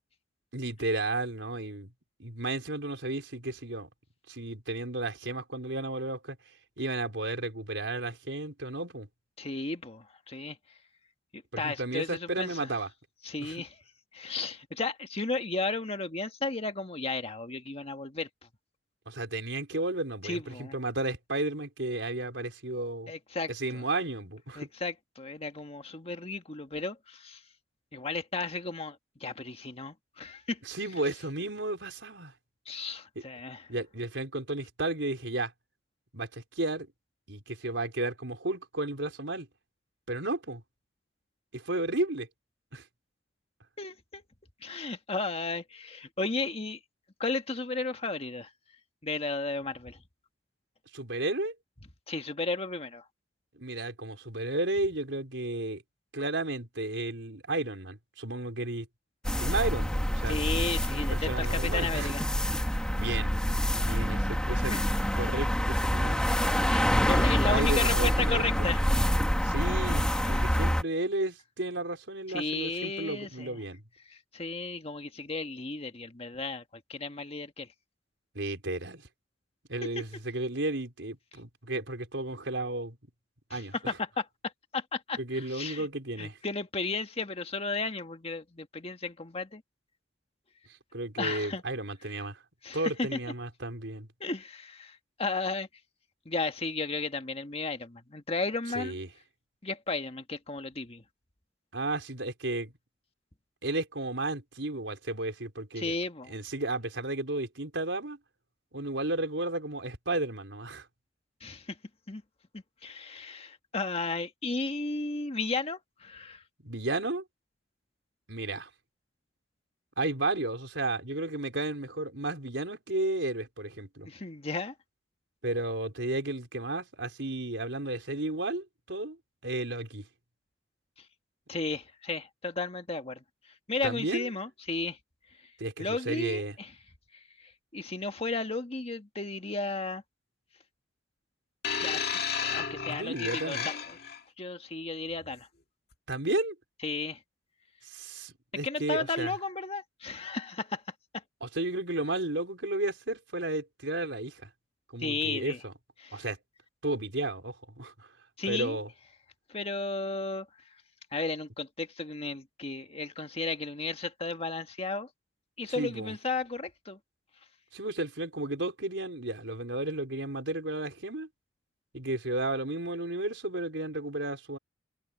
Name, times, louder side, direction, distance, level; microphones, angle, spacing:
voice 1, 0.5-1.9 2.2-3.9 4.3-6.4 6.8-9.1 11.5-12.9 13.4-13.6 19.1-23.1 23.5-24.7 30.6-32.3 33.7-35.5 36.1-36.9 37.3-39.5 40.1-40.6 41.5-42.3 42.7-42.8 50.9-51.5 53.5-55.8 56.1-58.9 59.4-60.7 61.1-62.1 62.9-63.3 63.7-64.8 65.2-66.2 67.5-68.7 69.4-73.8 78.3-79.0 79.7-83.0 83.5-84.0 85.2-86.4 90.9-92.4 92.7-94.1 98.7-99.1 101.7-102.7 103.6-105.9 106.3-108.2 108.7-110.9 116.6-117.2 118.3-118.7 120.0-124.1 125.4-129.2 129.4-130.0 133.8-134.3 135.6-136.6 142.9-143.7 146.1-146.6 147.8-149.3 151.4-154.4 154.9-155.7 156.1-156.4 156.8-158.1 158.5-158.9 165.8-166.1 167.7-171.3 171.9-174.6, right 2 dB, 80° right, 4.5 m, -33 dB
voice 2, 9.4-10.6 11.3-12.7 13.2-13.8 14.1-18.3 20.2-20.7 23.1-23.8 24.5-27.4 27.9-30.6 32.7-33.7 43.8-44.2 44.6-46.8 47.2-48.5 49.0-50.0 52.1-53.0 60.3-62.2 64.7-64.8 66.2-68.8 69.9-70.0 70.2-70.5 72.3-73.6 74.1-77.7 79.8-79.9 83.5-84.3 84.7-85.9 86.2-89.6 91.2-91.6 92.6-93.2 94.2-95.7 96.2-99.0 99.6-101.0 105.8-106.3 111.4-111.8 112.1-112.2 112.5-116.4 124.0-124.7 131.5-133.2 133.7-135.0 135.8-136.7 137.7-140.0 141.8-143.7 144.4-145.5 146.8-147.2 148.6-150.8 155.0-155.6 156.0-156.2 158.4-158.8 159.5-160.5 161.1-165.1 165.6-167.0, left 3 dB, 35° left, 1.5 m, -34 dB
sound 1, 59.2-70.8, equal, 5° left, 2.2 m, -27 dB
sound 2, 141.6-144.2 145.1-145.3, left 7 dB, 60° left, 2.1 m, -32 dB
head